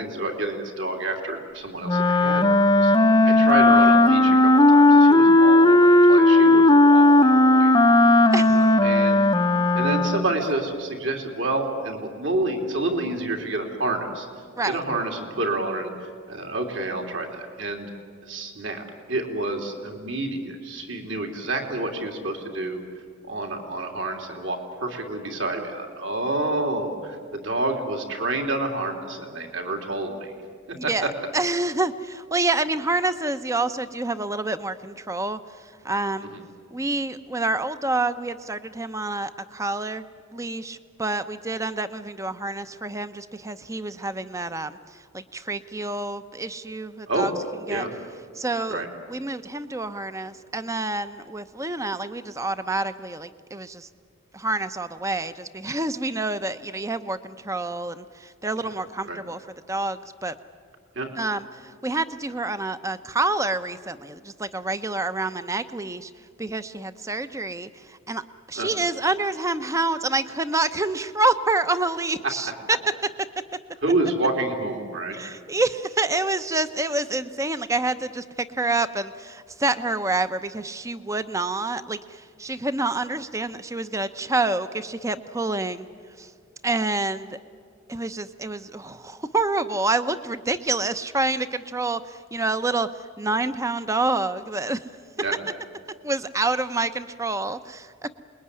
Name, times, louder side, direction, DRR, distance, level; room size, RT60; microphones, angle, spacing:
voice 1, 0.0-2.9 3.2-7.7 8.5-9.2 9.7-14.3 14.7-17.9 18.2-22.8 23.3-30.3 30.8-31.1 36.2-36.4 47.1-47.3 47.7-47.9 48.7-48.9 59.1-59.2 60.9-61.1 68.5-68.7 73.8-75.4 95.2-95.3, right 2 dB, 60° right, 3 dB, 3.2 m, -28 dB
Wind instrument woodwind instrument, 1.8-10.4, left 2 dB, 20° left, 0.7 m, -16 dB
voice 2, 8.3-8.6 14.6-14.8 30.7-36.3 36.7-40.0 40.3-47.3 47.7-47.9 48.3-48.8 49.1-53.9 54.3-59.4 59.7-60.3 61.2-66.1 66.4-68.2 68.5-72.8 73.2-73.3 75.1-85.9 86.2-86.3 86.6-87.4 87.9-92.9 93.2-94.8 96.0-98.1, right 2 dB, 15° right, 12 dB, 0.7 m, -27 dB
28.0 x 21.0 x 9.8 m, 2.2 s
head